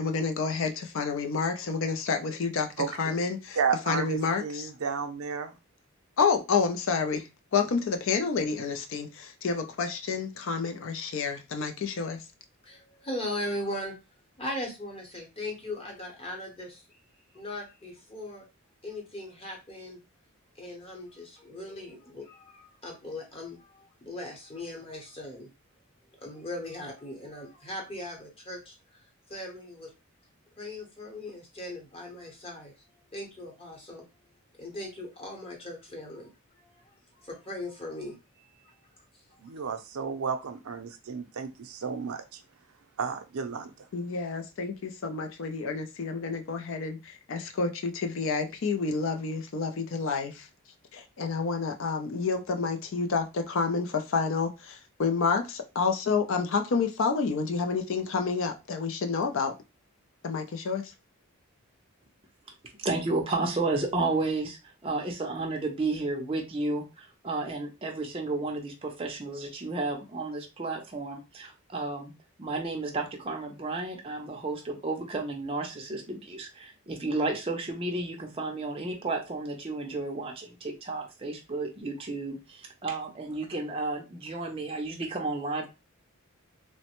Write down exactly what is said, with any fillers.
We're going to go ahead to final remarks, and we're going to start with you, Doctor Okay. Carmen, Yeah, for final remarks. Ernestine down there. Oh, oh, I'm sorry. Welcome to the panel, Lady Ernestine. Do you have a question, comment, or share? The mic is yours. Hello, everyone. I just want to say thank you. I got out of this not before anything happened, and I'm just really I'm blessed, me and my son. I'm really happy, and I'm happy I have a church family who was praying for me and standing by my side. Thank you, Apostle, and thank you, all my church family, for praying for me. You are so welcome, Ernestine. Thank you so much. Uh, Yolanda. Yes, thank you so much, Lady Ernestine. I'm going to go ahead and escort you to V I P. We love you, love you to life. And I want to um, yield the mic to you, Doctor Carmen, for final remarks. Also, um, how can we follow you? And do you have anything coming up that we should know about? The mic is yours. Thank you, Apostle, as always. Uh, it's an honor to be here with you uh, and every single one of these professionals that you have on this platform. Um, my name is Doctor Carmen Bryant. I'm the host of Overcoming Narcissist Abuse. If you like social media, you can find me on any platform that you enjoy watching, TikTok, Facebook, YouTube, um, and you can uh, join me. I usually come on live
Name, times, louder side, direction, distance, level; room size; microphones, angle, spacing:
voice 1, 0.0-2.7 3.0-3.6 3.9-4.7 6.2-12.2 43.9-50.5 50.9-59.5 60.2-60.9, left 5 dB, 60° left, 0.4 m, -29 dB
voice 2, 3.6-5.5 39.4-42.4 43.0-43.7, right 6 dB, 75° right, 0.5 m, -32 dB
voice 3, 12.6-13.9 14.4-17.0 17.3-18.4 18.8-20.0 20.6-25.5 26.2-28.8 29.3-29.9 30.6-32.7 33.1-34.1 34.6-36.3 36.6-36.8 37.2-38.2, left 1 dB, 25° left, 0.9 m, -39 dB
voice 4, 62.8-72.1 72.4-85.7, right 3 dB, 25° right, 0.4 m, -32 dB
3.1 x 2.1 x 2.9 m
head